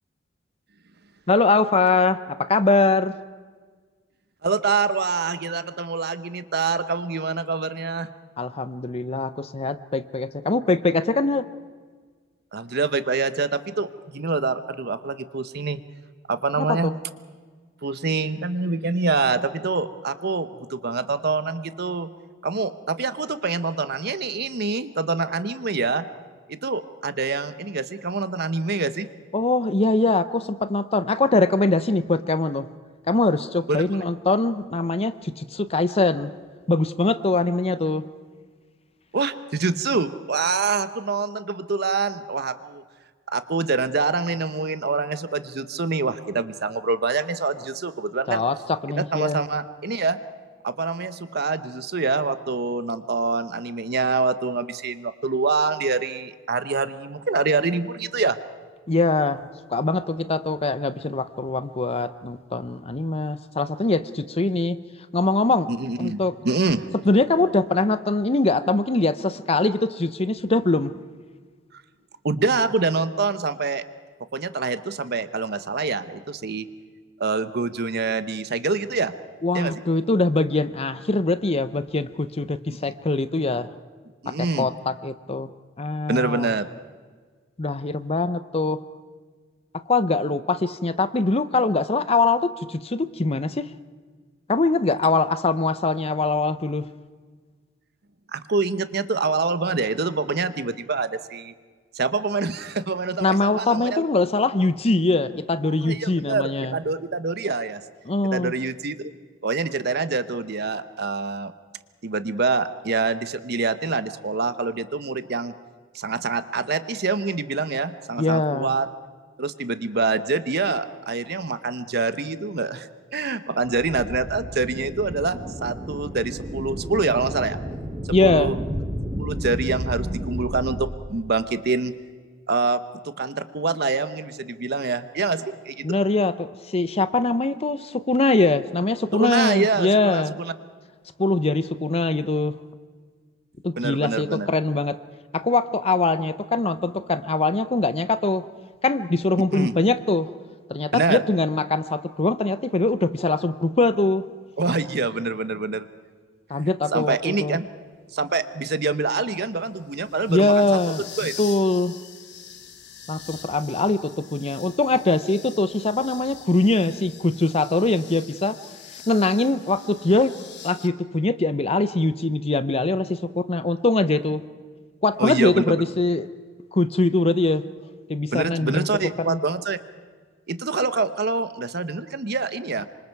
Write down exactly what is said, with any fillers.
Halo Alfa, apa kabar? Halo Tar, wah kita ketemu lagi nih Tar. Kamu gimana kabarnya? Alhamdulillah aku sehat, baik-baik aja. Kamu baik-baik aja kan? Hel? Alhamdulillah baik-baik aja. Tapi tuh gini loh Tar, aduh aku lagi pusing nih. Apa Kenapa namanya? tuh? Pusing kan ini weekend ya. Tapi tuh aku butuh banget tontonan gitu. Kamu, tapi aku tuh pengen tontonannya nih ini, tontonan anime ya. Itu ada yang ini gak sih? Kamu nonton anime gak sih? Oh iya iya, aku sempat nonton. Aku ada rekomendasi nih buat kamu tuh. Kamu harus Boleh cobain boleh. nonton namanya Jujutsu Kaisen. Bagus banget tuh animenya tuh. Wah, Jujutsu. Wah, aku nonton kebetulan. Wah, aku aku jarang-jarang nih nemuin orang yang suka Jujutsu nih. Wah, kita bisa ngobrol banyak nih soal Jujutsu. Kebetulan kan Cocok nih kita ya. sama-sama ini ya, apa namanya, suka Jujutsu ya waktu nonton animenya, waktu ngabisin waktu luang di hari hari-hari mungkin hari-hari libur gitu ya. Ya, suka banget tuh kita tuh kayak ngabisin waktu luang buat nonton anime. Salah satunya ya Jujutsu ini. Ngomong-ngomong, Mm-mm. untuk Mm-mm. sebenarnya kamu udah pernah nonton ini nggak? Atau mungkin lihat sesekali gitu Jujutsu ini sudah belum? Udah, aku udah nonton sampai pokoknya terakhir tuh sampai kalau nggak salah ya itu si uh, Gojo-nya di segel gitu ya. Iya nggak sih? Waduh, itu udah bagian akhir berarti ya, bagian Gojo udah disegel itu ya, pakai Mm-mm. kotak itu. Ah, Bener-bener. udah akhir banget tuh. Aku agak lupa sisinya, tapi dulu kalau nggak salah awal-awal tuh Jujutsu tuh gimana sih? Kamu inget nggak awal asal muasalnya awal-awal dulu? Aku ingetnya tuh awal-awal banget ya. Itu tuh pokoknya tiba-tiba ada si siapa pemain pemain utamanya Nama siapa utama itu namanya? nggak salah Yuji ya, Itadori Oh iya Yuji bener, namanya. Itadori, Itadori ya, ya. Itadori Hmm, Yuji itu. Pokoknya diceritain aja tuh dia eh, tiba-tiba ya dis- diliatin lah di sekolah kalau dia tuh murid yang sangat-sangat atletis ya mungkin dibilang ya, sangat-sangat kuat. ya. Terus tiba-tiba aja dia akhirnya makan jari itu enggak makan jari. Nah ternyata jarinya itu adalah satu dari sepuluh sepuluh ya kalau nggak salah ya, sepuluh Ya, sepuluh jari yang harus dikumpulkan untuk membangkitin eh, kutukan terkuat lah ya mungkin bisa dibilang ya, iya nggak sih kayak gitu. bener ya tuh. Si siapa namanya tuh Sukuna ya, namanya Sukuna. Sukuna ya, Ya, Sukuna Sukuna. sepuluh jari Sukuna gitu. Itu Benar gila sih, benar itu benar. keren banget. Aku waktu awalnya itu kan nonton tuh kan, awalnya aku nggak nyangka tuh, kan disuruh ngumpulin banyak tuh. Ternyata dia Benar. dengan makan satu doang, ternyata tiba-tiba udah bisa langsung berubah tuh. Wah iya benar benar benar. Kaget aku Sampai waktu ini itu. kan, sampai bisa diambil alih kan bahkan tubuhnya padahal baru Ya, makan satu atau dua itu. betul. Langsung terambil alih tuh tubuhnya. Untung ada si itu tuh, si siapa namanya gurunya, si Gojo Satoru yang dia bisa nenangin waktu dia lagi tubuhnya diambil alih, si Yuji ini diambil alih oleh si Sukuna. Untung aja itu. Kuat Oh banget iya ya itu benar berarti benar. si Gojo itu berarti ya. Dia bisa Bener bener nandingin coy, kuat kutukan. banget coy. Itu tuh kalau kalau kalau nggak salah denger kan dia ini ya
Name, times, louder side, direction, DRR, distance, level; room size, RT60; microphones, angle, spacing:
voice 1, 1.3-3.2 8.4-11.4 16.6-16.8 29.3-32.7 33.1-36.3 36.7-38.1 48.3-49.4 58.9-64.8 65.1-65.7 66.0-66.3 67.0-70.9 79.4-83.7 84.3-85.5 85.8-86.5 87.6-88.8 89.9-93.7 94.5-96.8 103.2-106.8 108.1-108.5 118.2-118.7 128.1-128.5 135.8-140.3 141.2-142.5 143.6-145.0 145.3-148.4 148.8-150.3 150.7-154.3 156.5-157.6 160.3-161.1 161.4-161.9 163.1-168.6 169.1-170.3 170.6-174.4 175.0-176.3 176.7-177.6 178.1-178.9 179.2-179.4, left 3 dB, 30° left, 14 dB, 0.7 m, -22 dB
voice 2, 4.4-8.1 12.5-15.8 16.3-16.9 17.8-22.1 22.4-26.1 26.5-29.1 33.7-33.8 39.1-42.8 43.3-48.4 49.1-50.2 50.6-58.4 65.7-66.9 72.2-73.8 74.3-76.7 77.2-79.1 79.5-79.7 84.2-84.7 86.1-86.7 98.3-101.5 101.9-104.0 105.8-107.8 108.2-109.1 109.4-111.5 112.0-115.5 115.9-118.9 119.4-122.9 123.1-127.6 128.2-128.6 129.2-131.9 132.5-132.8 133.0-135.8 139.1-140.5 143.8-144.5 149.5-149.7 150.9-151.2 154.6-155.9 156.6-157.7 158.1-160.7 161.2-161.3 175.2-175.6 178.3-179.8 180.5-182.9, right 4 dB, 55° right, 13 dB, 1.0 m, -25 dB
sound 1, 123.6-130.9, equal, 20° right, 2.7 m, -32 dB
sound 2, 157.7-170.9, left 8 dB, 60° left, 1.5 m, -44 dB
26.5 x 25.0 x 4.7 m, 1.5 s
head